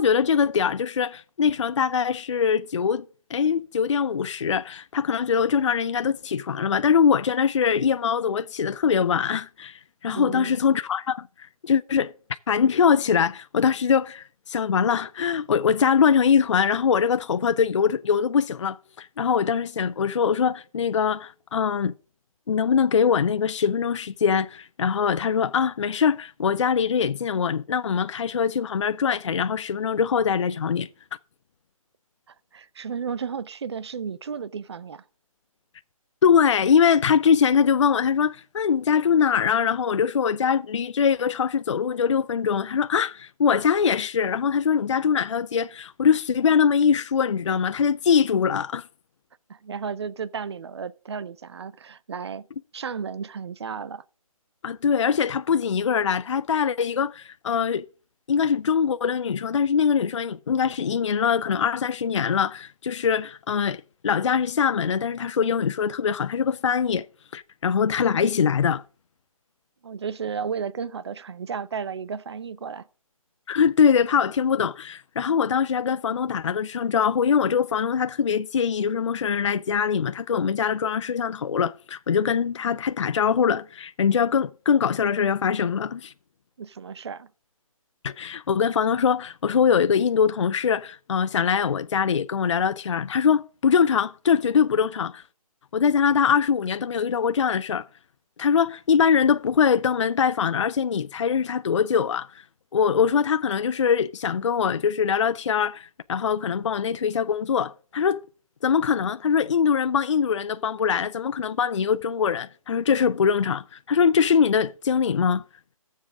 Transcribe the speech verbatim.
觉得这个点儿就是那时候大概是九哎九点五十，他可能觉得我正常人应该都起床了吧，但是我真的是夜猫子，我起得特别晚，然后我当时从床上就是弹跳起来，我当时就想完了，我我家乱成一团，然后我这个头发都油油的不行了，然后我当时想，我说我说那个嗯。你能不能给我那个十分钟时间？然后他说啊，没事儿，我家离这也近，我那我们开车去旁边转一下，然后十分钟之后再来找你。十分钟之后去的是你住的地方呀？对，因为他之前他就问我，他说啊你家住哪儿啊？然后我就说我家离这个超市走路就六分钟。他说啊我家也是。然后他说你家住哪条街？我就随便那么一说，你知道吗？他就记住了。然后就就到你楼到你家来上门传教了啊！对，而且他不仅一个人来，他还带了一个呃，应该是中国的女生，但是那个女生应该是移民了，可能二三十年了，就是呃老家是厦门的，但是她说英语说的特别好，她是个翻译，然后他俩一起来的。我就是为了更好的传教，带了一个翻译过来。对对，怕我听不懂。然后我当时还跟房东打了个声招呼，因为我这个房东他特别介意，就是陌生人来家里嘛，他给我们家的装上摄像头了，我就跟他他打招呼了。你知道更更搞笑的事要发生了。什么事儿？我跟房东说，我说我有一个印度同事，嗯、呃，想来我家里跟我聊聊天。他说不正常，这绝对不正常。我在加拿大二十五年都没有遇到过这样的事儿。他说一般人都不会登门拜访的，而且你才认识他多久啊？我我说他可能就是想跟我就是聊聊天儿，然后可能帮我内推一下工作。他说怎么可能？他说印度人帮印度人都帮不来了，怎么可能帮你一个中国人？他说这事儿不正常。他说这是你的经理吗？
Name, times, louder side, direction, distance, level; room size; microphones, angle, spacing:
voice 1, 0.0-3.0 3.3-12.1 12.5-21.9 22.5-30.9 36.2-48.9 54.6-57.8 58.3-67.1 67.3-68.8 73.5-86.1 88.0-95.2 95.7-97.9 98.4-102.4 102.7-108.2 108.6-115.4, left 7 dB, 55° left, 0.4 m, -22 dB
voice 2, 10.1-10.6 32.3-35.0 49.5-52.4 52.7-54.0 69.8-72.9 86.6-87.3, right 6 dB, 45° right, 0.6 m, -33 dB
13.5 x 7.4 x 3.7 m
hypercardioid pair, 165°, 19 cm